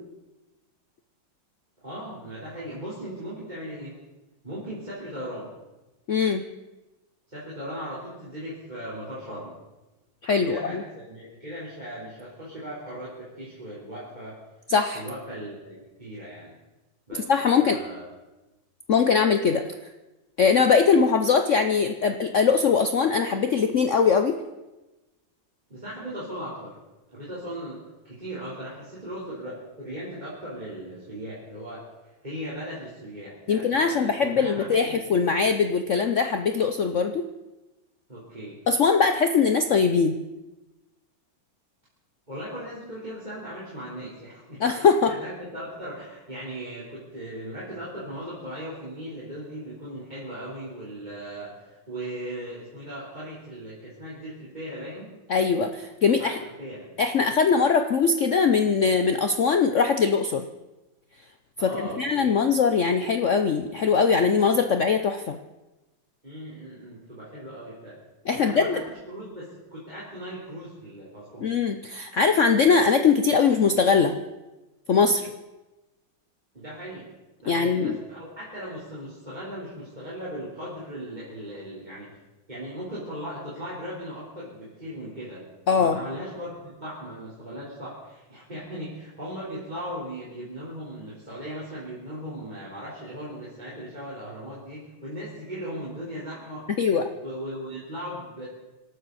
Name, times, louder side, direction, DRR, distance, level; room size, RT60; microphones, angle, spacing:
voice 1, 1.8-4.0 4.4-5.5 7.3-9.6 10.4-14.4 14.9-16.5 17.1-17.3 17.6-18.1 25.7-26.8 27.1-35.1 38.1-38.6 42.3-55.1 56.2-56.9 61.6-62.4 66.2-68.0 68.3-71.5 76.5-77.1 77.4-82.1 82.5-85.5 85.8-98.5, equal, 20° right, -8 dB, 4.1 m, -38 dB
voice 2, 6.1-6.4 10.2-10.8 14.7-15.0 17.3-17.8 18.9-19.7 20.4-24.3 33.5-37.2 38.7-40.2 44.6-45.1 55.3-56.4 57.0-60.5 61.6-65.4 68.3-68.8 71.4-74.2 74.9-75.3 77.5-78.0 85.7-86.0 96.8-97.1, left 5 dB, 70° left, 7 dB, 0.7 m, -21 dB
25.5 x 12.5 x 4.1 m, 1.1 s
omnidirectional pair, 2.2 m